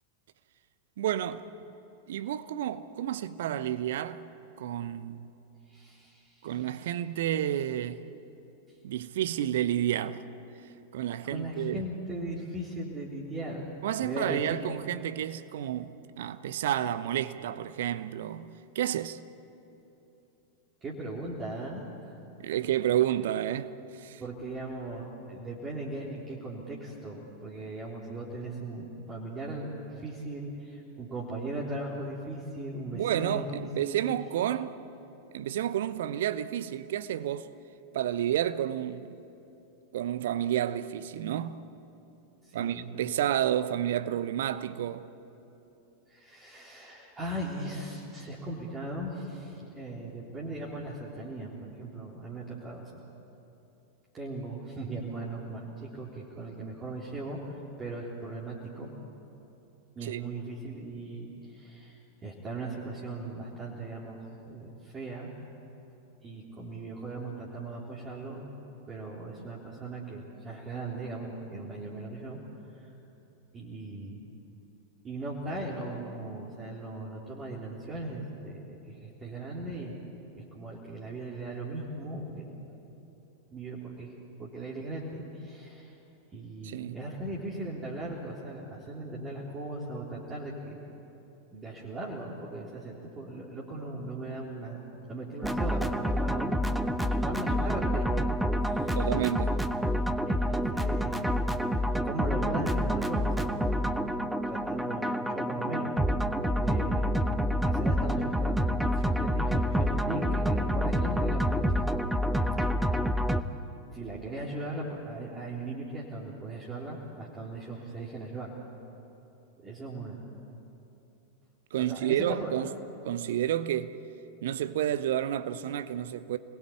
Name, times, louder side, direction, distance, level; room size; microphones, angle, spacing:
voice 1, 1.0-1.4 2.1-4.2 4.6-5.3 6.4-8.1 8.8-10.2 10.9-11.8 13.8-18.5 18.7-19.2 22.4-24.2 32.9-34.8 35.3-37.5 37.9-39.1 39.9-41.6 42.5-45.1 60.0-60.2 86.6-87.0 98.9-99.6 121.7-122.7 123.0-124.0 124.4-126.4, right 11 dB, 55° right, 0.9 m, -30 dB
voice 2, 5.7-6.9 11.2-14.6 20.8-22.1 24.2-34.1 42.4-42.9 46.1-52.9 54.1-58.9 60.0-64.2 64.5-65.3 66.2-68.4 68.9-72.4 72.7-72.9 73.5-74.2 75.0-80.0 80.3-82.8 83.5-84.1 84.4-85.9 86.3-90.8 91.5-98.2 98.6-99.0 100.3-101.4 102.0-103.5 104.5-106.0 106.5-107.1 107.6-111.8 113.9-118.5 119.6-120.2 121.8-122.5, right 2 dB, 25° right, 3.6 m, -38 dB
sound 1, 95.4-113.4, equal, 5° right, 0.9 m, -28 dB
29.0 x 21.0 x 8.7 m
figure-of-eight pair, 90°, 0 cm